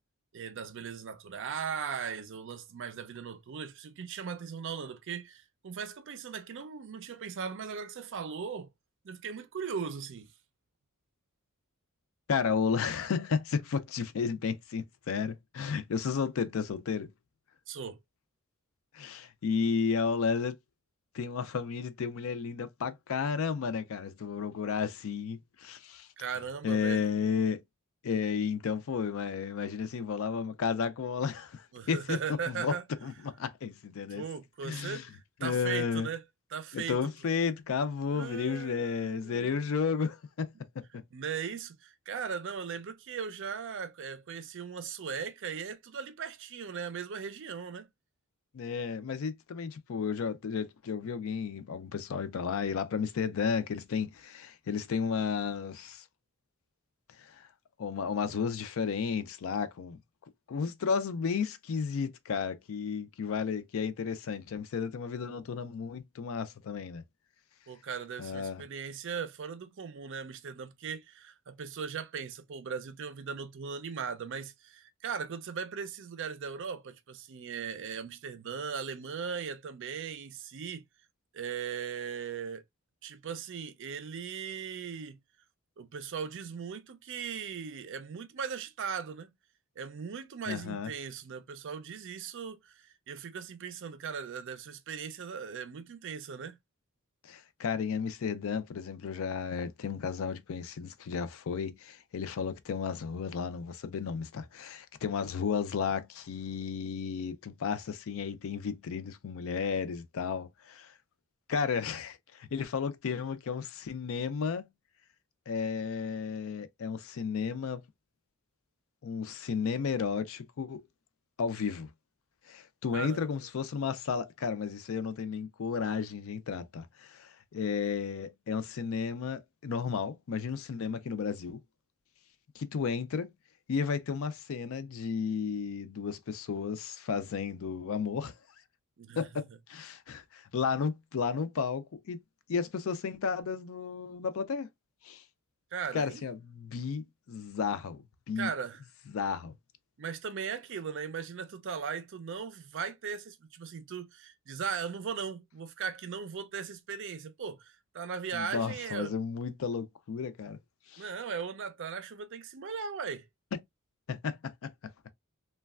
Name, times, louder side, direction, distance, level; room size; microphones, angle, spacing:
voice 1, 0.3-8.7 9.0-10.3 17.7-18.0 26.2-27.1 31.7-32.8 34.1-36.2 36.5-37.0 38.1-39.7 41.1-47.9 67.7-80.8 81.3-82.6 83.0-85.2 85.8-89.3 89.8-96.6 122.9-123.4 139.0-139.6 145.7-146.2 148.4-148.8 150.0-159.1 161.0-163.2, right 6 dB, 60° right, 0.5 m, -38 dB
voice 2, 12.3-17.1 18.9-20.6 21.1-26.1 26.6-27.6 28.0-32.2 32.5-32.7 33.0-34.2 34.6-35.0 35.4-36.1 36.7-41.0 48.5-56.0 57.2-57.5 57.8-60.0 60.5-67.0 68.2-68.6 90.5-90.9 97.2-110.9 111.5-114.7 115.5-117.8 119.0-120.8 121.4-121.9 122.5-131.6 132.6-133.3 133.7-138.3 139.2-142.2 142.5-144.7 145.0-145.2 145.9-148.5 149.1-149.6 158.3-160.6 160.9-161.0 163.5-163.6 164.1-164.7, left 6 dB, 65° left, 0.4 m, -33 dB
3.1 x 2.2 x 2.3 m
head